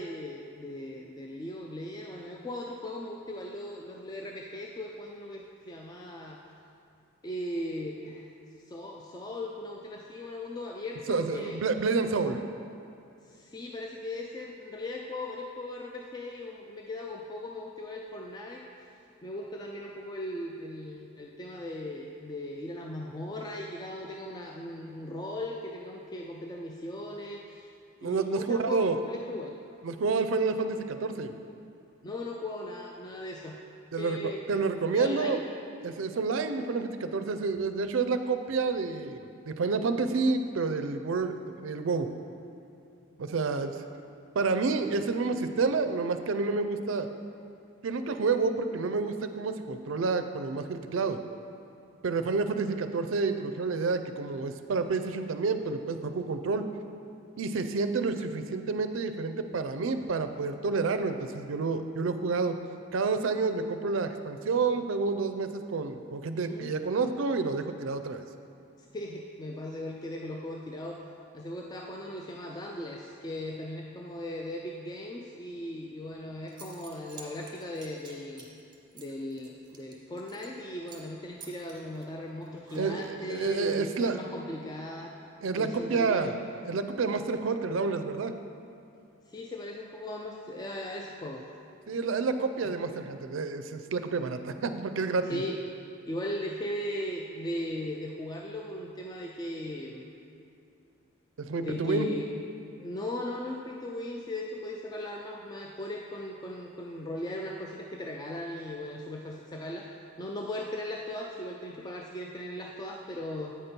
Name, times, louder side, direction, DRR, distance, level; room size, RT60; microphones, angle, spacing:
voice 1, 0.0-6.4 7.2-8.3 8.7-11.6 13.3-18.6 19.2-27.7 28.0-29.6 32.0-33.6 34.0-34.4 34.9-35.4 66.3-66.7 68.8-71.0 71.3-78.5 78.9-85.1 85.6-86.4 89.3-91.5 92.6-92.7 95.3-95.6 96.0-100.0 101.6-102.3 102.8-109.9 110.2-113.5, left 1 dB, 20° left, 0 dB, 0.3 m, -38 dB
voice 2, 11.1-12.4 28.0-29.0 29.8-31.3 33.9-34.2 34.5-35.4 35.8-42.1 43.2-43.8 44.3-47.1 47.8-51.2 52.0-56.7 57.4-62.6 62.9-68.2 82.7-84.2 85.4-86.4 86.6-88.3 91.9-95.4 101.5-102.1, right 4 dB, 70° right, 8 dB, 0.4 m, -29 dB
Zipper (clothing) / Coin (dropping), 76.1-76.2 76.5-80.6 80.9-81.1 81.4-83.2, right 5 dB, 20° right, 0.9 m, -51 dB
8.5 x 4.3 x 5.2 m, 2.6 s
head